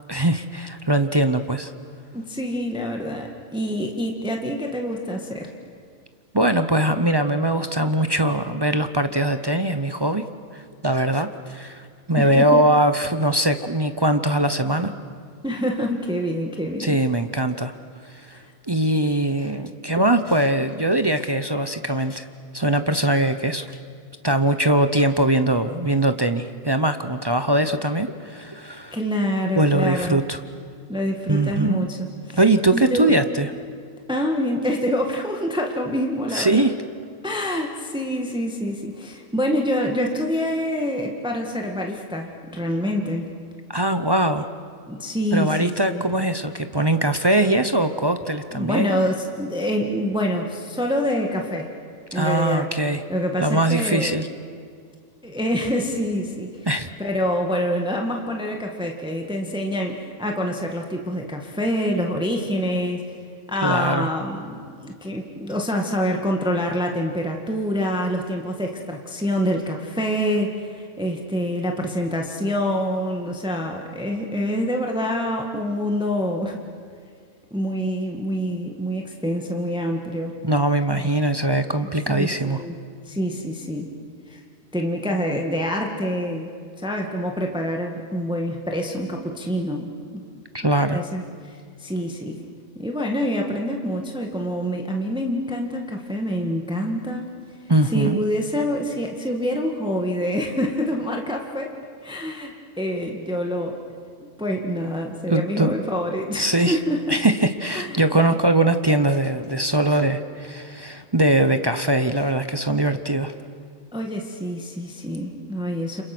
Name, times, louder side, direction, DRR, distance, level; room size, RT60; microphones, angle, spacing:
voice 1, 0.1-1.7 6.3-10.3 10.5-14.9 16.8-17.7 18.7-22.3 22.5-23.8 24.2-29.0 29.6-30.4 31.3-31.9 32.3-33.5 36.3-36.7 43.7-44.5 45.3-48.9 52.1-53.0 53.4-54.3 56.7-56.9 63.6-64.1 80.4-82.6 90.5-91.0 97.7-98.2 105.3-105.7 106.4-106.8 107.1-113.3, right 1 dB, 25° right, 8 dB, 0.5 m, -21 dB
voice 2, 2.1-5.5 12.2-12.6 15.4-17.0 28.9-30.2 30.9-32.4 32.7-33.1 34.1-36.6 37.2-43.2 44.9-46.0 48.5-51.7 52.1-52.7 53.1-54.2 55.2-56.7 57.0-63.0 63.5-76.6 77.5-80.3 82.1-82.8 83.0-83.9 84.3-84.4 84.7-86.5 86.8-90.2 90.6-92.4 92.7-97.3 97.9-101.7 102.0-103.8 104.4-107.2 107.6-108.2 113.9-116.0, equal, 5° right, 1 dB, 1.7 m, -26 dB
30.0 x 26.5 x 6.1 m, 2.1 s
omnidirectional pair, 1.6 m